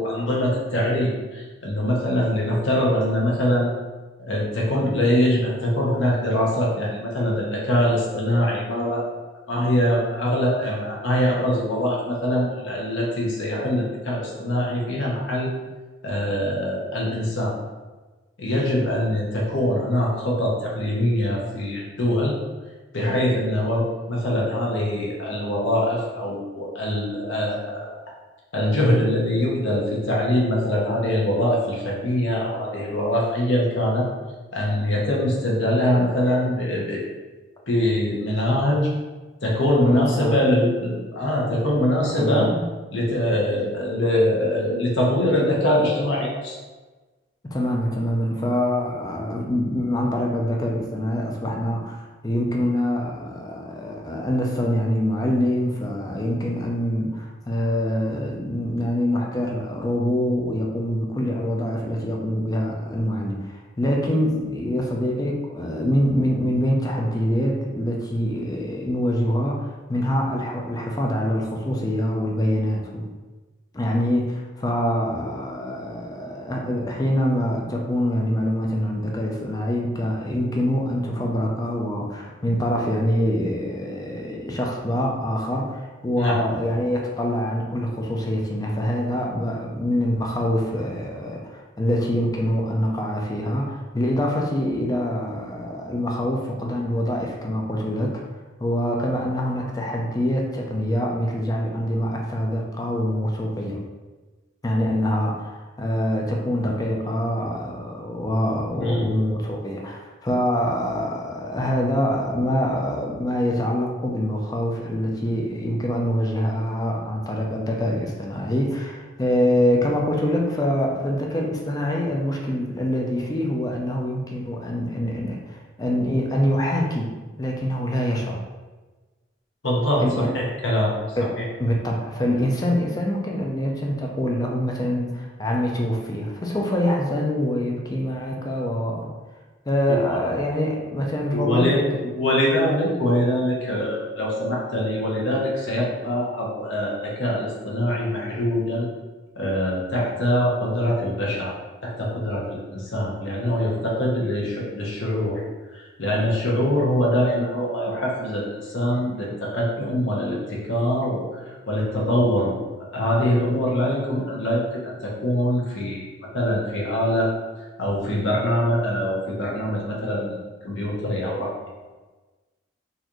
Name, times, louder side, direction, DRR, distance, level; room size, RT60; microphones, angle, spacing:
voice 1, 0.0-3.7 4.2-9.0 9.5-15.5 16.0-17.6 18.4-22.3 22.9-27.9 28.5-34.1 34.5-37.0 37.7-38.9 39.4-42.5 42.9-46.6 86.2-86.4 108.7-109.1 129.6-131.5 139.9-140.0 140.5-140.6 141.3-148.9 149.3-151.5 151.8-155.4 155.7-166.1 166.3-167.3 167.8-171.6, left 1 dB, 70° left, -3 dB, 0.9 m, -23 dB
voice 2, 39.8-40.3 42.2-42.5 47.5-73.0 73.7-98.2 98.6-103.8 104.6-127.1 127.4-128.4 130.0-130.3 131.2-131.3 131.6-139.1 139.7-142.0, equal, 20° left, 0 dB, 0.4 m, -25 dB
4.0 x 2.5 x 3.0 m, 1.2 s
head